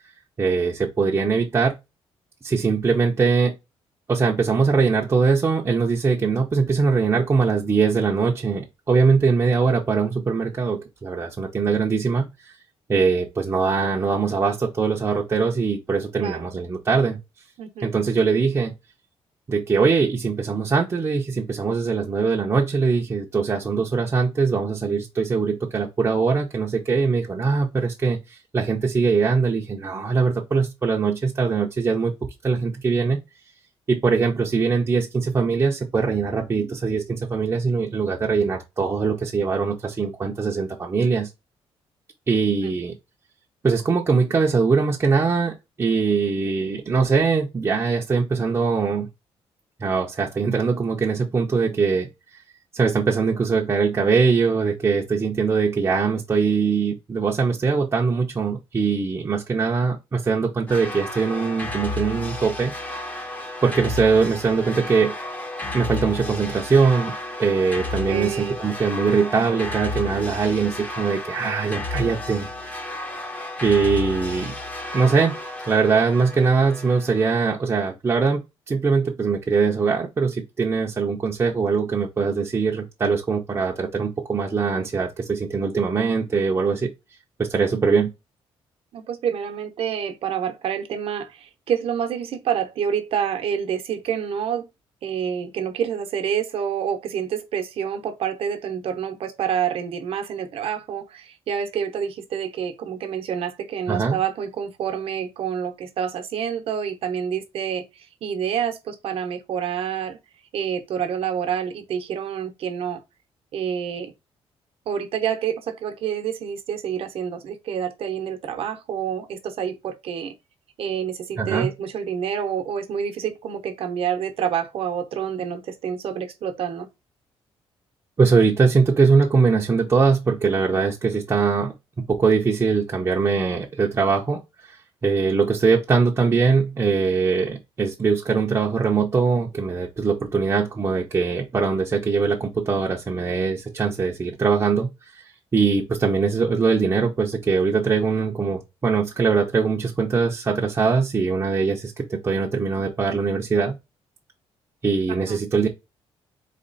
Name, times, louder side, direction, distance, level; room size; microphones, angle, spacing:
voice 1, 0.4-1.8 2.4-3.5 4.1-12.6 12.9-17.2 17.8-18.7 19.5-32.1 32.4-33.2 33.9-41.3 42.3-42.9 43.6-49.1 49.8-52.1 52.7-62.7 63.6-65.2 65.7-72.7 73.6-74.5 74.9-75.3 75.7-86.9 87.4-88.1 103.9-104.2 121.4-121.7 128.2-131.7 132.1-145.2 145.5-153.7 154.8-155.7, right 5 dB, 25° right, 0.6 m, -22 dB
voice 2, 16.2-16.5 17.6-17.9 42.4-42.7 68.1-68.6 88.9-94.7 95.0-110.2 110.5-113.0 113.5-114.1 114.9-120.3 120.8-126.9 155.1-155.4, right 8 dB, 65° right, 0.9 m, -28 dB
sound 1, 60.7-77.5, left 2 dB, 15° left, 0.8 m, -32 dB
4.2 x 2.9 x 3.9 m
cardioid pair, 145°, 10 cm